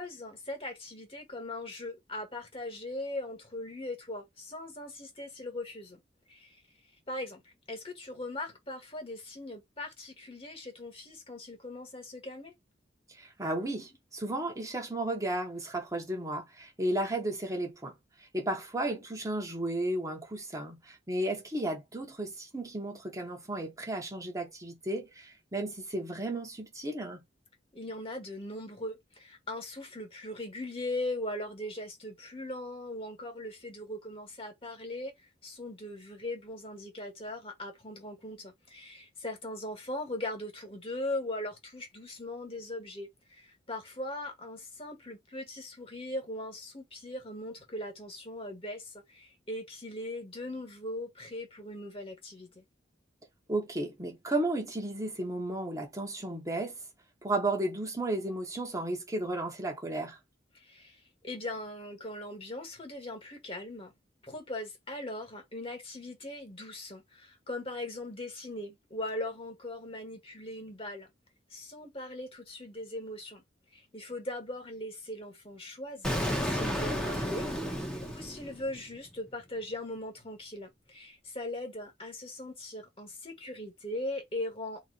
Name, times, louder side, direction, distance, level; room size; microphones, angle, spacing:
voice 1, 0.0-6.0 6.3-6.6 7.1-7.4 7.7-12.5 27.7-35.1 35.4-52.6 60.5-63.9 64.2-71.1 71.5-73.4 73.7-84.8, left 1 dB, 30° left, 1.8 m, -40 dB
voice 2, 13.1-17.9 18.3-27.2 53.5-56.7 57.2-60.2, right 1 dB, 20° right, 1.3 m, -34 dB
Explosion, 76.0-79.0, equal, 5° left, 1.3 m, -32 dB
3.8 x 3.0 x 4.0 m
head